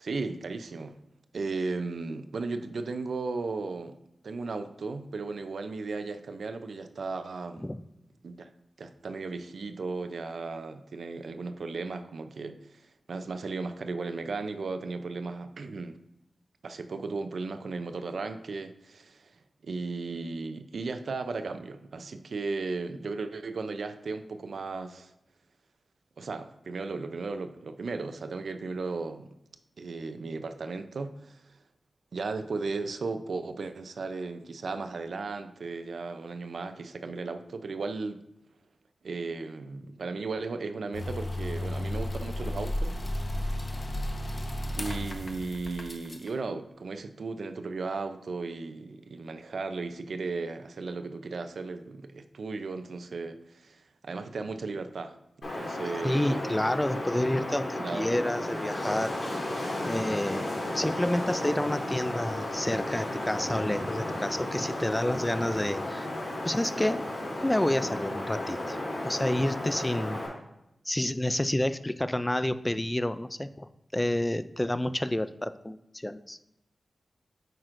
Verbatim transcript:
Sí, carísimo. Eh, bueno, yo, yo tengo, tengo un auto, pero bueno, igual mi idea ya es cambiarlo porque ya está, ya, ya está medio viejito, ya tiene algunos problemas, como que me ha, me ha salido más caro igual el mecánico, ha tenido problemas, hace poco tuvo problemas con el motor de arranque y, y ya está para cambio. Así que yo creo que cuando ya esté un poco más... O sea, primero lo, lo primero, lo, lo primero, o sea, tengo que ver primero eh, mi departamento. Ya después de eso puedo pensar en quizá más adelante, ya un año más, quizá cambiar el auto, pero igual, eh, para mí igual es, es una meta porque, bueno, a mí me gustan mucho los autos y, y bueno, como dices tú, tener tu propio auto y, y manejarlo y si quieres hacerle lo que tú quieras hacerle es tuyo, entonces, además que te da mucha libertad. Sí, Entonces, claro, de poder irte a donde claro, quieras, de viajar, eh, simplemente hasta ir a una tienda cerca de tu casa o lejos de tu casa, o que si te da las ganas de, pues ¿sabes qué? Me voy a salir un ratito. O sea, irte sin, sin necesidad de explicarle a nadie o pedir o no sé, te, te da mucha libertad como funciones.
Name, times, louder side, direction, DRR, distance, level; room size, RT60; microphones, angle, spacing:
voice 1, 0.0-0.9 1.3-4.0 4.2-7.7 8.2-8.5 8.8-12.8 13.1-16.0 16.6-19.3 19.6-25.1 26.2-29.3 29.8-31.4 32.1-38.2 39.0-43.0 44.0-44.1 44.8-55.2 55.4-56.5 57.7-58.1, right 3 dB, 75° right, 9 dB, 0.5 m, -35 dB
sound 1, 40.9-46.3, left 1 dB, 40° left, 1.0 m, -33 dB
Wind, 55.4-70.3, left 1 dB, 60° left, 2.8 m, -34 dB
voice 2, 56.0-59.1 59.8-66.1 66.4-67.0 67.4-70.2 70.9-76.4, left 1 dB, 15° left, 13 dB, 0.3 m, -29 dB
9.0 x 5.8 x 2.6 m, 0.86 s
wide cardioid pair, 90°, 0 cm